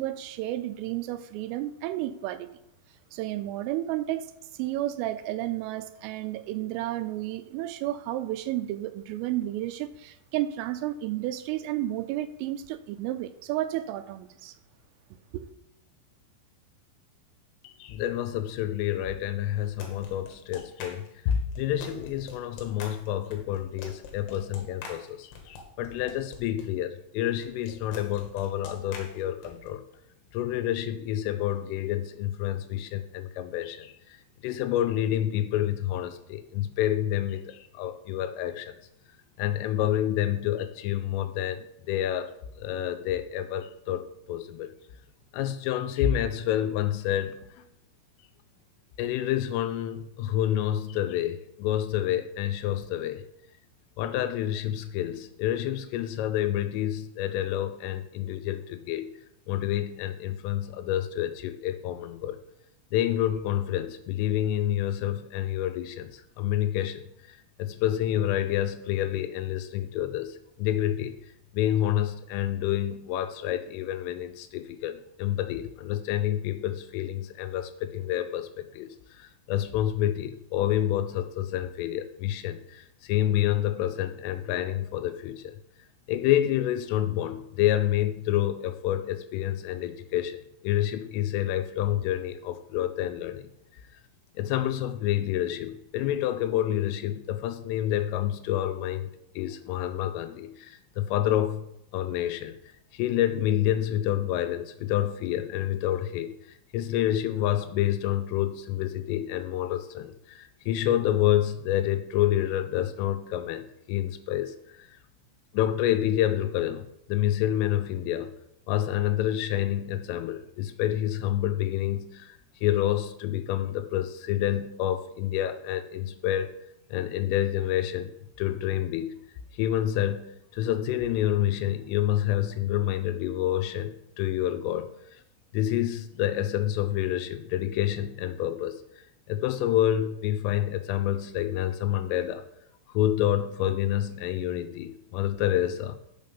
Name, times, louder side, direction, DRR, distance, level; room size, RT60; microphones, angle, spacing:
voice 1, 0.0-2.5 3.1-4.3 4.5-14.6 15.3-15.5, right 14 dB, 90° right, 11 dB, 3.2 m, -32 dB
voice 2, 17.6-29.8 30.3-33.9 34.4-38.8 39.4-42.3 42.6-44.7 45.3-47.7 49.0-53.2 54.0-59.1 59.5-62.4 62.9-71.2 71.5-85.5 86.1-93.5 94.4-101.6 101.9-102.6 102.9-106.4 106.7-114.9 115.5-118.3 118.7-126.5 126.9-129.2 129.6-134.9 135.5-138.8 139.3-142.4 142.9-146.0, left 12 dB, 90° left, 10 dB, 3.2 m, -28 dB
sound 1, 19.6-26.7 27.4-29.7, left 5 dB, 70° left, 3.1 m, -44 dB
7.4 x 6.5 x 5.4 m, 0.78 s
omnidirectional pair, 5.7 m